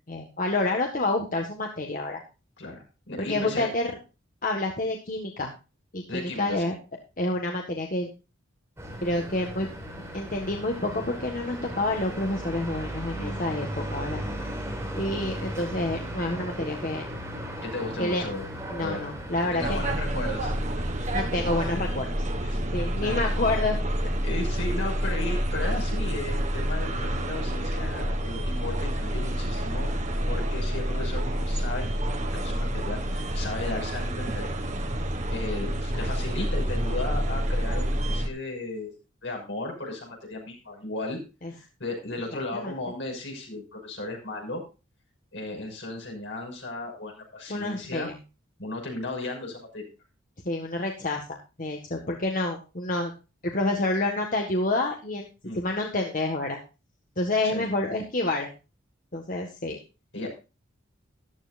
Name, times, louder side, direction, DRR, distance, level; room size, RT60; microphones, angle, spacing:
voice 1, 0.0-2.2 3.2-3.9 4.4-5.5 5.9-6.8 7.2-8.1 9.0-9.7 10.1-14.2 14.9-17.1 18.0-18.3 18.7-19.8 21.1-22.3 22.7-23.8 35.9-36.1 41.4-41.5 42.5-42.7 47.5-48.2 50.4-53.1 53.4-55.3 55.5-56.6 57.2-58.5 59.1-59.8, left 2 dB, 45° left, 2 dB, 1.6 m, -28 dB
voice 2, 2.6-3.7 6.1-6.6 13.1-13.5 17.6-18.5 18.8-19.0 19.4-20.5 21.8-21.9 22.4-23.2 24.2-29.9 30.3-31.9 32.3-34.5 35.3-38.9 39.2-41.2 41.6-44.6 45.3-48.1 48.6-49.8 55.4-55.6 57.4-57.6 60.1-60.3, left 2 dB, 70° left, 2 dB, 6.0 m, -35 dB
sound 1, 8.8-21.7, right 1 dB, 15° right, 4.7 m, -36 dB
sound 2, 19.6-38.3, equal, 35° right, 1.5 m, -28 dB
14.5 x 12.0 x 2.6 m, 0.31 s
head